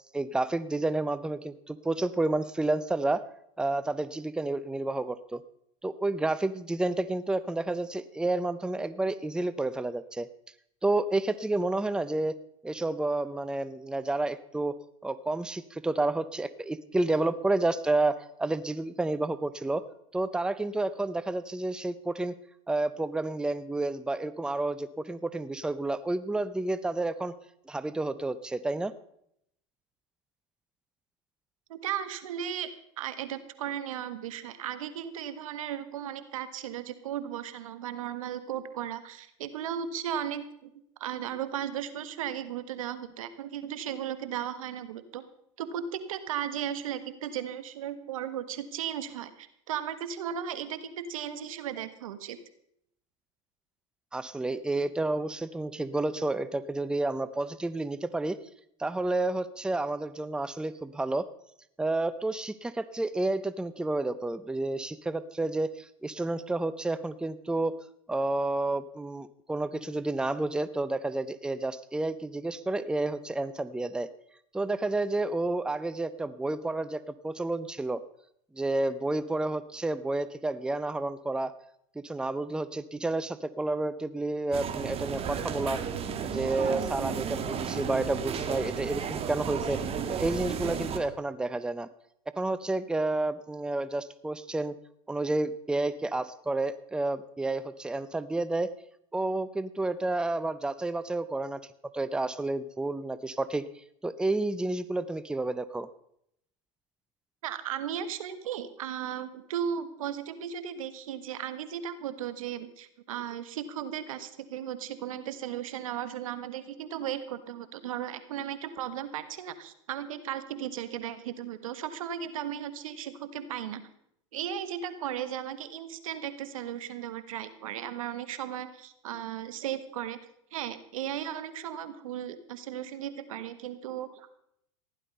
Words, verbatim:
এই গ্রাফিক ডিজাইনের মাধ্যমে কিন্তু প্রচুর পরিমাণ ফ্রিল্যান্সাররা তাদের জীবিকা নির- নির্বাহ করত। তো ওই গ্রাফিক ডিজাইনটা কিন্তু এখন দেখা যাচ্ছে এ এর মাধ্যমে একবারে ইজিলি করে ফেলা যাচ্ছে। তো এই ক্ষেত্রে কি মনে হয় না যে এসব আহ, মানে উম, যারা একটু আহ, কম শিক্ষিত তারা হচ্ছে একটা স্কিল ডেভেলপ করে জাস্ট তাদের জীবিকা নির্বাহ করছিল, তো তারা কিন্তু এখন দেখা যাচ্ছে যে সেই কঠিন প্রোগ্রামিং ল্যাঙ্গুয়েজ বা এরকম আরো যে কঠিন কঠিন বিষয়গুলা ওইগুলোর দিকে তাদের এখন ধাবিত হতে হচ্ছে, তাই না? এটা আসলে অ্যাডাপ্ট করে নেওয়ার বিষয়। আগে কিন্তু এই ধরনের এরকম অনেক কাজ ছিল যে কোড বসানো বা নর্মাল কোড করা, এগুলো হচ্ছে অনেক আর- আরো পাঁচ দশ বছর আগে গুরুত্ব দেওয়া হতো, এখন কিন্তু সেগুলোকে দেওয়া হয় না গুরুত্ব। তো প্রত্যেকটা কাজে আসলে এক একটা জেনারেশনের পর হচ্ছে চেঞ্জ হয়। তো আমার কাছে মনে হয় এটাকে একটা চেঞ্জ হিসেবে দেখা উচিত। আসলে এটা অবশ্যই তুমি ঠিক বলেছো, এটাকে যদি আমরা পজিটিভলি নিতে পারি তাহলে হচ্ছে আমাদের জন্য আসলে খুব ভালো। আহ, তো শিক্ষাক্ষেত্রে এআইটা তুমি কিভাবে দেখো? যে শিক্ষাক্ষেত্রে যে স্টুডেন্টরা হচ্ছে এখন কিন্তু আহ, উম, কোনো কিছু যদি না বোঝে তো দেখা যায় যে এ জাস্ট এআই কে জিজ্ঞেস করে, এআই হচ্ছে অ্যান্সার দিয়ে দেয়। তো দেখা যায় যে ও আগে যে একটা বই পড়ার যে একটা প্রচলন ছিল, যে বই পড়ে হচ্ছে বইয়ে থেকে জ্ঞান আহরণ করা, কিছু না বুঝলে হচ্ছে টিচারের সাথে কোলাবোরেটিভলি এটা নিয়ে কথা বলা, যে স্যার আমি এটা বুঝছি বা এটা বুঝি নাই, এটা এরকম কেন হয়েছে, এই জিনিসগুলো কিন্তু এখন আর দেখা যায় না। এখন হচ্ছে জাস্ট কোশ্চেন অনুযায়ী এআই কে আস্ক করে, এআই হচ্ছে অ্যান্সার দিয়ে দেয়। ও কিন্তু এটা আবার যাচাই বাছাইও করে না ঠিক মতো এটা আসলে ভুল নাকি সঠিক। তো এই জিনিসগুলো তুমি কিভাবে দেখো? না, আমি আসলে কি আহ একটু পজিটিভলি যদি দেখি, যে আগে যেটা হতো যে আহ শিক্ষকদের কাছ থেকে হচ্ছে কোনো একটা সলিউশন নেওয়ার জন্য আমাদেরকে কিন্তু ওয়েট করতে হতো। ধরো এখন আমি একটা প্রবলেম পাচ্ছি না, আমাকে কালকে টিচারকে দেখাতে হতো, সবসময় কিন্তু আমি হচ্ছে শিক্ষককে পাই না। এআই যেটা করে যে আমাকে ইনস্ট্যান্ট একটা সলিউশন দেওয়ার ট্রাই করে, আমার অনেক সময় আহ সেভ করে। হ্যাঁ, এআই অনেক সময় ভুল সলিউশন দিতে পারে, কিন্তু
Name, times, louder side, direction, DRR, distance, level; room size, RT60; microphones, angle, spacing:
voice 1, 0.1-3.2 3.6-5.4 5.8-10.3 10.8-12.3 12.6-14.8 15.0-19.8 20.1-22.3 22.7-27.3 27.7-28.9 54.1-58.4 58.8-61.3 61.8-67.7 68.1-74.1 74.5-78.0 78.5-81.5 82.0-85.8 86.2-89.8 90.2-91.9 92.4-94.7 95.1-98.7 99.1-101.6 101.9-103.6 104.0-105.9, right 2 dB, 5° right, 14 dB, 0.7 m, -30 dB
voice 2, 31.7-32.7 33.0-40.7 41.0-45.2 45.6-52.4 107.4-123.8 124.3-130.2 130.5-134.4, right 9 dB, 80° right, 12 dB, 1.5 m, -36 dB
sound 1, 84.5-91.0, right 7 dB, 35° right, 1.9 m, -33 dB
15.5 x 11.0 x 5.5 m, 0.73 s
hypercardioid pair, 105°, 17 cm